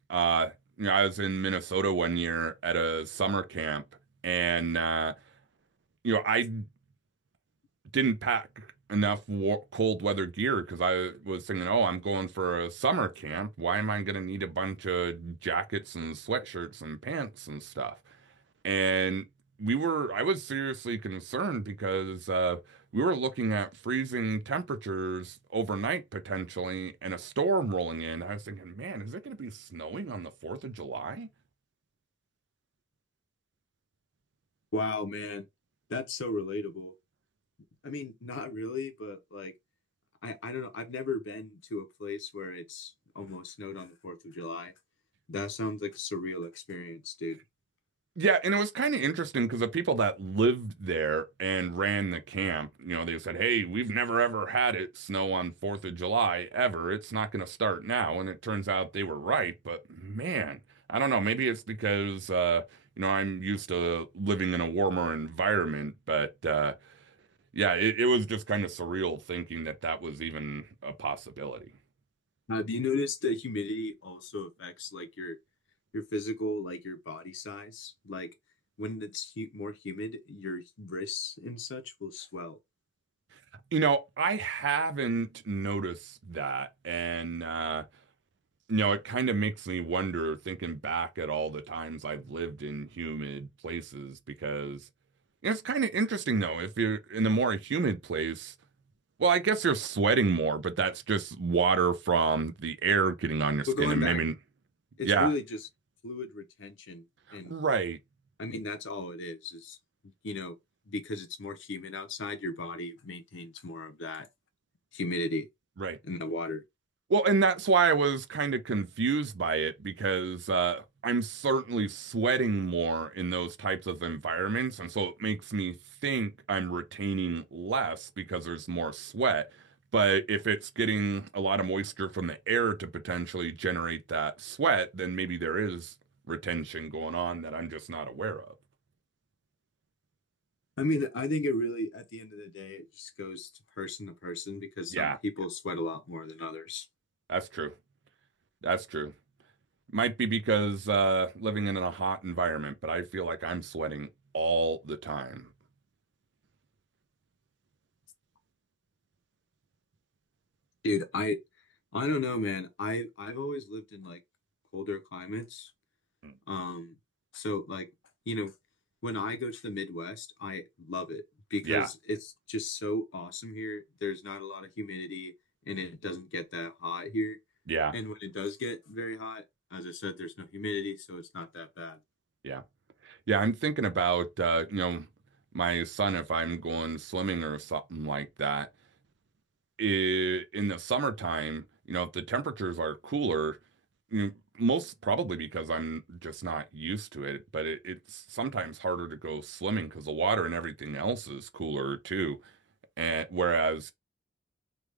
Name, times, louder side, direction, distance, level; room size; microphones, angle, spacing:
voice 1, 0.1-0.5 0.8-3.8 4.2-5.1 6.0-6.6 7.9-18.0 18.6-19.2 19.6-22.6 22.9-31.3 48.2-60.6 60.9-62.6 63.0-66.7 67.5-71.7 83.7-87.8 88.7-94.8 95.4-98.5 99.2-104.3 105.0-105.3 107.3-108.0 115.8-116.0 117.1-125.7 126.0-129.5 129.9-135.9 136.3-138.5 144.9-145.2 147.3-147.7 148.6-149.1 149.9-154.1 154.3-155.5 166.2-166.3 171.6-171.9 177.7-177.9 182.4-182.6 183.1-185.1 185.5-188.7 189.8-193.6 194.1-202.4 203.0-203.9, right 5 dB, 65° right, 0.4 m, -29 dB
voice 2, 34.7-35.4 35.9-36.9 37.8-39.5 40.2-44.7 45.3-47.4 72.5-75.4 75.9-78.3 78.8-82.6 103.7-104.2 105.0-105.6 106.0-107.1 107.3-107.5 108.4-109.8 110.2-110.5 110.9-114.3 114.9-115.5 116.0-116.6 140.8-143.5 143.8-146.9 160.8-161.4 161.9-164.2 164.7-165.7 166.5-167.0 167.3-167.9 168.3-168.5 169.0-171.2 171.5-175.3 175.6-177.4 177.9-179.4 179.7-182.0, left 2 dB, 80° left, 0.7 m, -35 dB
3.3 x 2.3 x 3.1 m
head